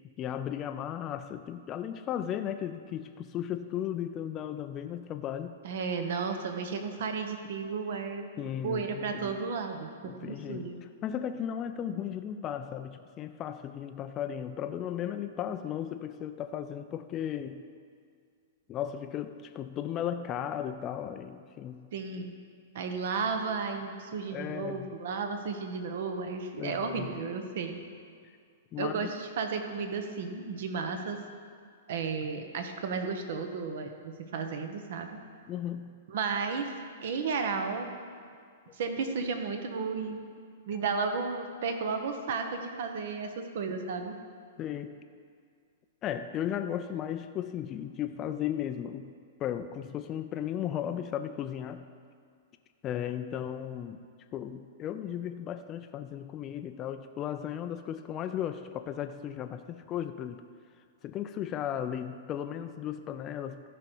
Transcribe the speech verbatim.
e abrir a massa, tem, além de fazer, né? Que, que tipo suja tudo, então dá, dá bem mais trabalho. É, nossa, mexer com farinha de trigo é Sim. poeira pra todo lado. Não tem jeito. Mas até que não é tão ruim de limpar, sabe? Tipo assim, é fácil de limpar farinha. O problema mesmo é limpar as mãos depois que você tá fazendo, porque, nossa, fica tipo todo melecado e tal, aí, enfim. Sim. Aí lava, aí suja de é... novo, lava, suja de novo, aí é, é horrível, eu sei. Mas... Eu gosto de fazer comida assim, de massas. É, acho que fica mais gostoso você fazendo, sabe? Uhum. Mas, em geral, sempre suja muito, me, me dá logo, perco logo o saco de fazer essas coisas, sabe? Sim. É, eu já gosto mais, tipo assim, de, de fazer mesmo. Como se fosse, um, pra mim, um hobby, sabe? Cozinhar. É, então, tipo, eu me divirto bastante fazendo comida e tal. E, tipo, lasanha é uma das coisas que eu mais gosto. Tipo, apesar de sujar bastante coisa, por exemplo, você tem que sujar ali pelo menos duas panelas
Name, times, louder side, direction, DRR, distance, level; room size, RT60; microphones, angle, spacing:
voice 1, 0.2-5.6 8.4-9.4 10.0-17.7 18.7-21.9 24.3-24.9 26.6-27.1 28.7-29.1 35.5-36.0 38.7-38.8 40.7-40.8 44.6-44.9 46.0-49.1 49.4-51.9 52.8-54.0 54.3-60.4 61.0-63.7, left 10 dB, 25° left, 8 dB, 0.4 m, -35 dB
voice 2, 5.6-8.3 8.6-10.8 21.9-22.3 22.7-27.8 28.8-31.2 31.9-35.1 36.1-36.7 37.0-37.9 38.8-40.3 40.7-44.2, right 5 dB, 65° right, 6 dB, 1.1 m, -33 dB
14.0 x 5.1 x 4.6 m, 2.2 s
hypercardioid pair, 145°, 0 cm